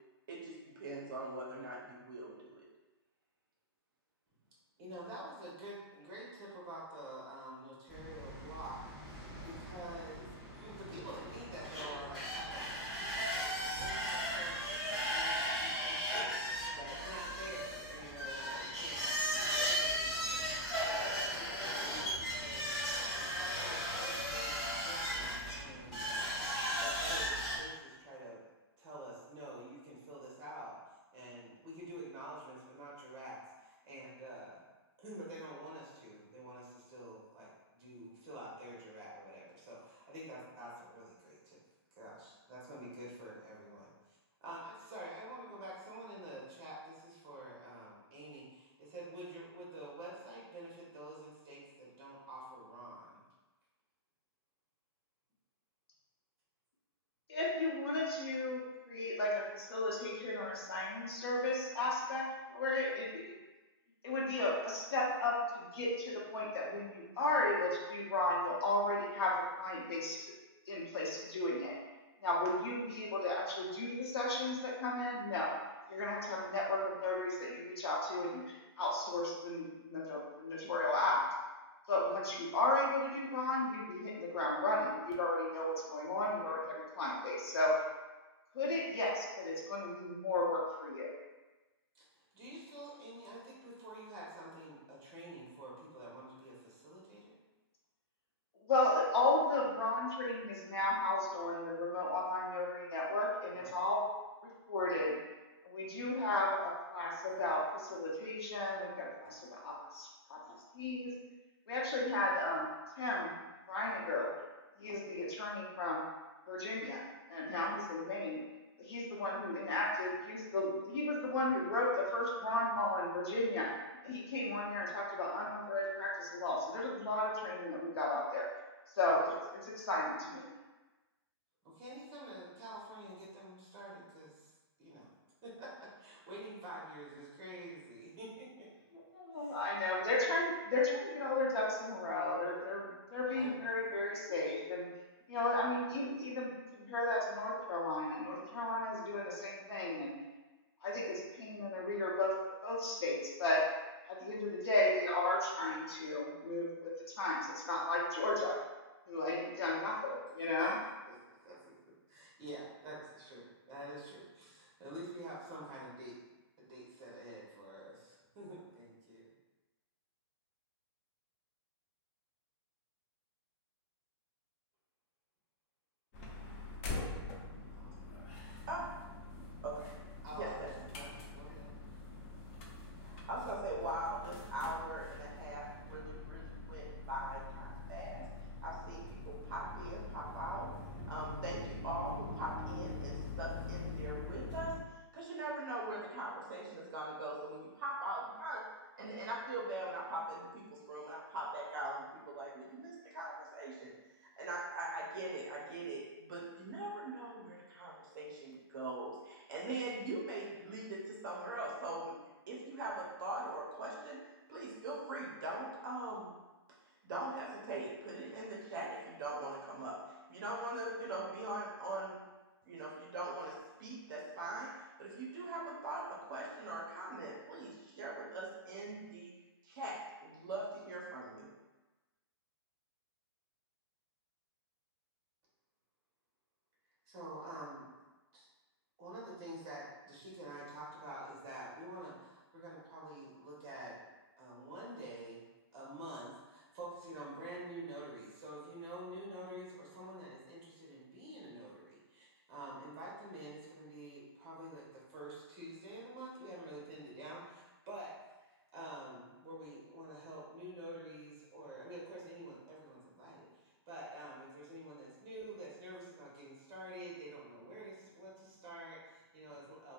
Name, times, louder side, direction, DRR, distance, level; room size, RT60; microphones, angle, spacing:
voice 1, 0.3-2.7 178.7-179.0 179.4-179.9 180.4-180.7 183.0-188.3 188.6-190.8 191.1-198.7 199.0-203.9 204.2-212.2 212.5-216.4 217.0-222.2 222.6-229.3 229.6-231.5, right 2 dB, 50° right, -3 dB, 0.5 m, -42 dB
voice 2, 4.8-10.3 10.5-20.5 20.9-22.8 23.1-25.2 25.6-26.4 26.8-28.5 28.8-30.8 31.1-34.6 35.0-41.6 42.0-53.2 91.9-97.4 103.5-103.7 131.6-134.5 134.8-135.1 135.4-138.7 139.3-139.6 143.3-143.7 160.6-160.8 161.1-161.7 162.1-166.2 166.6-169.3 177.7-177.9 180.2-181.7 182.1-182.3 182.7-182.9 237.1-237.9 238.3-238.5 239.0-244.0 244.4-245.4 245.7-258.2 258.4-269.9, right 1 dB, 25° right, -5 dB, 0.8 m, -49 dB
sound 1, 7.9-27.6, equal, ahead, 1.1 m, -37 dB
voice 3, 57.3-62.2 62.5-63.2 64.0-70.2 70.7-71.7 72.2-75.6 75.9-78.4 78.8-81.2 81.9-87.7 88.5-91.1 98.6-104.0 104.4-105.2 105.6-111.1 111.7-112.7 113.0-113.4 113.7-114.3 114.8-116.0 116.5-117.0 117.3-118.4 118.8-123.7 124.0-128.5 128.9-130.5 139.1-144.9 145.3-150.1 150.8-152.3 152.6-153.6 154.1-156.9 157.2-158.6 159.1-160.8, left 2 dB, 70° left, -4 dB, 0.8 m, -34 dB
sound 2, 176.1-194.8, left 3 dB, 30° left, 0.4 m, -44 dB
2.6 x 2.0 x 2.3 m, 1.1 s
hypercardioid pair, 135°, 14 cm